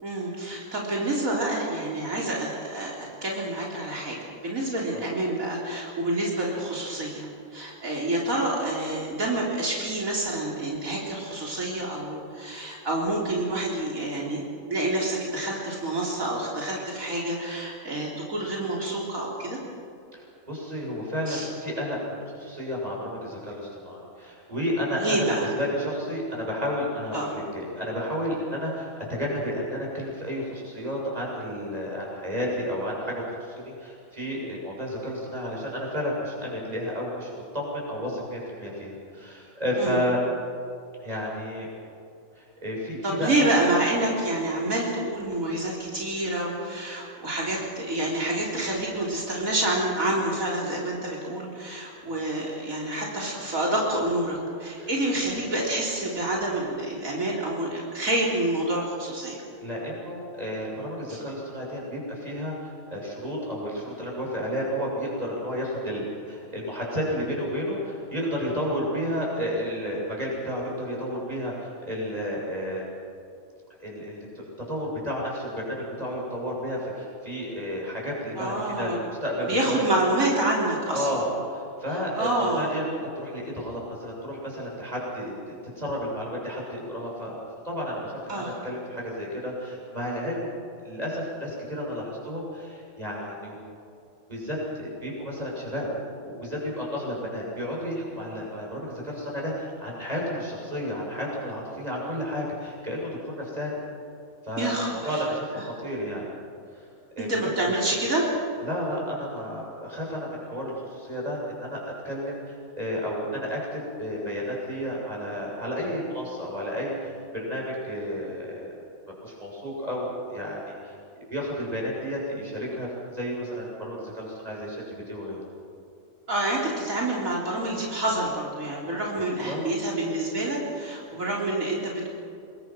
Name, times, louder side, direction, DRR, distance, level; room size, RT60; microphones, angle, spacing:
voice 1, 0.0-4.2 4.4-7.3 7.5-14.4 14.7-19.6 21.3-21.5 25.0-25.5 27.1-27.3 39.8-40.0 43.0-59.4 61.1-61.2 78.3-79.0 79.4-81.1 81.9-82.7 88.3-88.6 104.6-105.2 107.2-108.3 126.3-132.1, right 1 dB, 85° right, -3 dB, 4.2 m, -28 dB
voice 2, 20.1-25.3 25.6-40.2 41.0-41.7 42.4-43.7 52.1-52.2 54.7-54.9 59.6-72.8 73.8-79.8 80.9-90.5 90.8-93.6 94.3-95.9 96.2-103.8 104.4-106.2 106.7-106.9 107.2-107.7 108.6-112.4 112.8-118.7 119.2-120.9 121.3-125.4 129.1-129.6 131.1-131.3, equal, 30° right, -3 dB, 7.4 m, -32 dB
26.5 x 21.0 x 6.2 m, 2.6 s
omnidirectional pair, 1.4 m